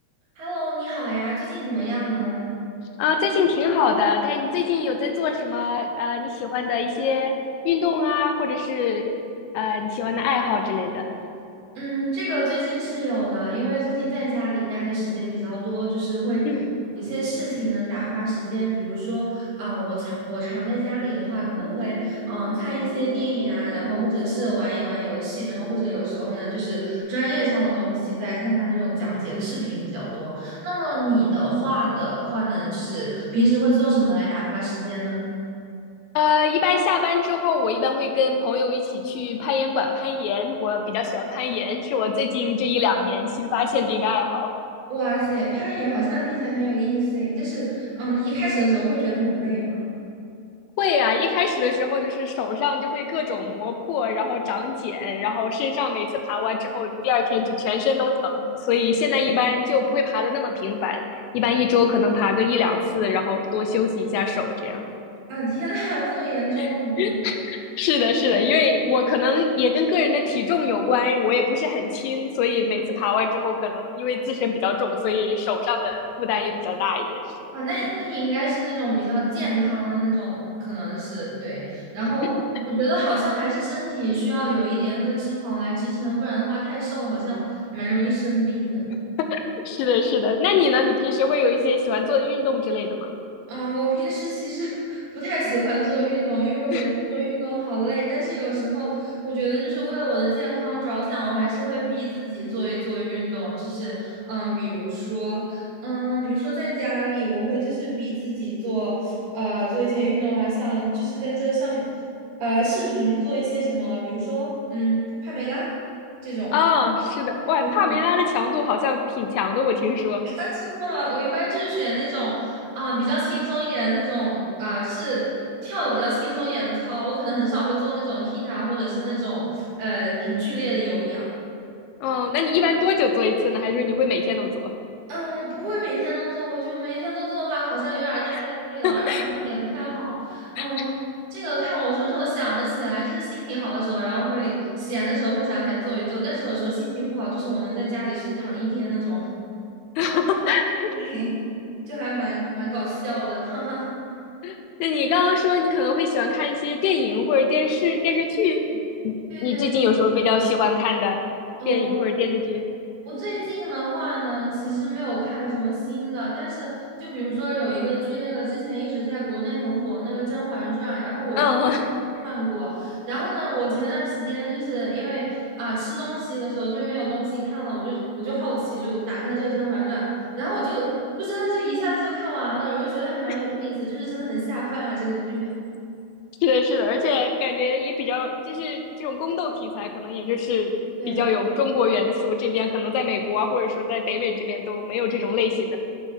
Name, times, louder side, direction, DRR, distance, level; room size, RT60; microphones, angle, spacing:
voice 1, 0.4-2.5 11.8-16.5 17.0-35.3 44.9-49.9 65.3-67.2 77.5-82.4 82.7-88.9 93.5-111.9 112.4-115.7 116.2-116.5 117.6-117.9 120.4-131.3 135.1-140.9 141.3-149.3 150.9-151.5 151.9-153.9 159.3-159.6 161.6-161.9 163.1-171.5 172.2-180.9 181.2-185.6 191.0-191.3, right 2 dB, 60° right, -8 dB, 3.4 m, -26 dB
voice 2, 3.0-7.4 7.7-9.1 9.5-11.1 16.4-16.7 36.2-44.5 50.8-64.8 66.6-77.2 82.2-82.3 89.2-89.4 89.7-93.1 96.7-96.9 116.5-120.2 132.0-134.7 138.3-138.4 138.8-139.3 140.6-140.7 150.0-151.0 154.4-159.2 159.4-161.2 161.7-162.7 171.4-171.9 186.4-190.7 191.1-195.8, left 5 dB, 90° left, 5 dB, 3.2 m, -23 dB
sound 1, 21.5-27.0, right 3 dB, 80° right, 3.5 m, -37 dB
9.0 x 3.9 x 5.8 m, 2.6 s
omnidirectional pair, 5.7 m